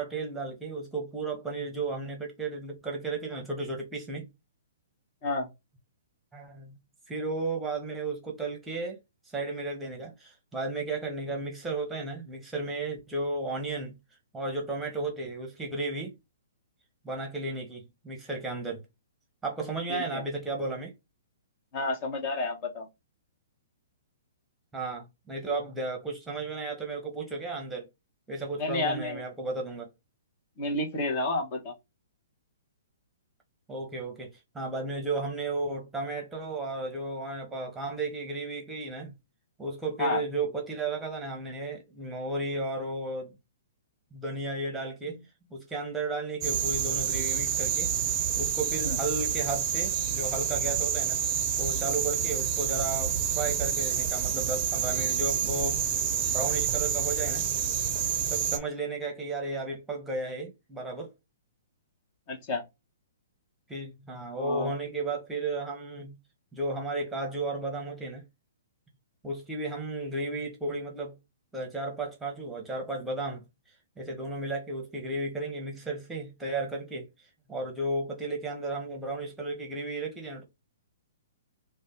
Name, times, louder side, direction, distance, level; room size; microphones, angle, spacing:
voice 1, 0.0-4.3 6.3-6.8 7.1-9.0 9.3-14.0 14.3-16.1 17.0-18.8 19.4-20.9 24.7-27.9 28.3-29.9 33.7-34.3 34.5-39.2 39.6-43.3 44.1-45.2 45.5-47.9 48.4-51.2 51.6-55.8 56.3-57.5 58.3-61.1 63.7-66.2 66.5-68.2 69.2-71.2 71.5-73.4 74.0-77.1 77.5-80.4, right 2 dB, 5° right, 1.0 m, -34 dB
voice 2, 19.9-20.2 21.7-22.9 28.6-29.2 30.6-31.7 40.0-40.2 48.8-49.0 62.3-62.6 64.4-64.7, left 2 dB, 40° left, 1.0 m, -30 dB
sound 1, 46.4-58.6, right 8 dB, 30° right, 0.6 m, -28 dB
2.6 x 2.3 x 3.6 m
hypercardioid pair, 125°, 0 cm